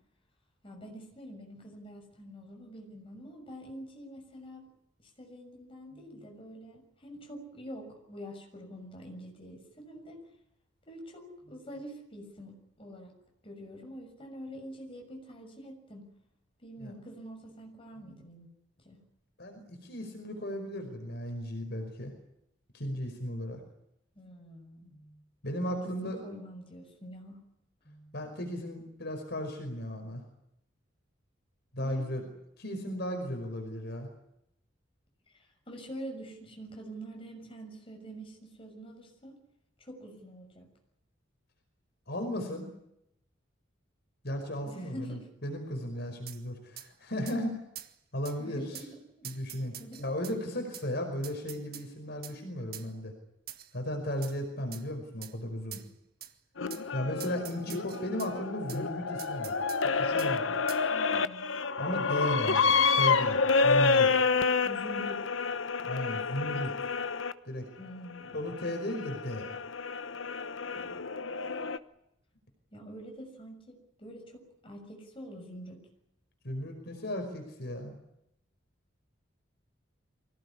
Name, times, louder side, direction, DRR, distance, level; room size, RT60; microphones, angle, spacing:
voice 1, 0.6-4.7 5.2-10.2 10.9-13.1 13.4-16.1 16.6-18.5 18.8-19.0 24.2-25.2 26.0-27.4 27.8-28.1 31.8-32.1 35.3-39.4 39.8-40.7 44.6-45.3 48.4-49.3 49.8-50.0 60.9-61.6 64.6-65.2 66.5-66.6 67.8-68.4 70.7-71.1 72.7-75.8, equal, 30° left, 2 dB, 6.7 m, -46 dB
voice 2, 19.4-22.1 22.7-23.6 25.4-26.2 28.1-30.2 31.7-32.3 32.6-34.1 42.1-42.7 44.2-47.6 48.1-48.8 49.2-49.7 50.0-53.1 53.7-55.8 56.9-59.5 59.8-60.6 61.8-64.1 65.8-66.7 67.5-67.7 68.3-69.5 76.4-78.0, equal, 55° left, 5 dB, 5.2 m, -35 dB
sound 1, 46.3-46.4 46.8-46.9 47.3-47.4 47.8-47.9 48.2-48.4 48.7-48.9 49.2-50.4 50.7-50.9 51.2-51.9 52.2-52.4 52.7-52.9 53.5-53.7 54.2-54.4 54.7-54.8 55.2-55.3 55.7-55.9 56.2-56.3 56.7-56.9 57.2-58.3 58.7-58.8 59.2-59.8 60.2-60.3 60.7-60.8, right 11 dB, 50° right, 1.7 m, -45 dB
sound 2, 56.6-67.3 68.1-71.8, left 4 dB, 75° left, 1.0 m, -29 dB
24.0 x 18.0 x 10.0 m, 0.80 s
head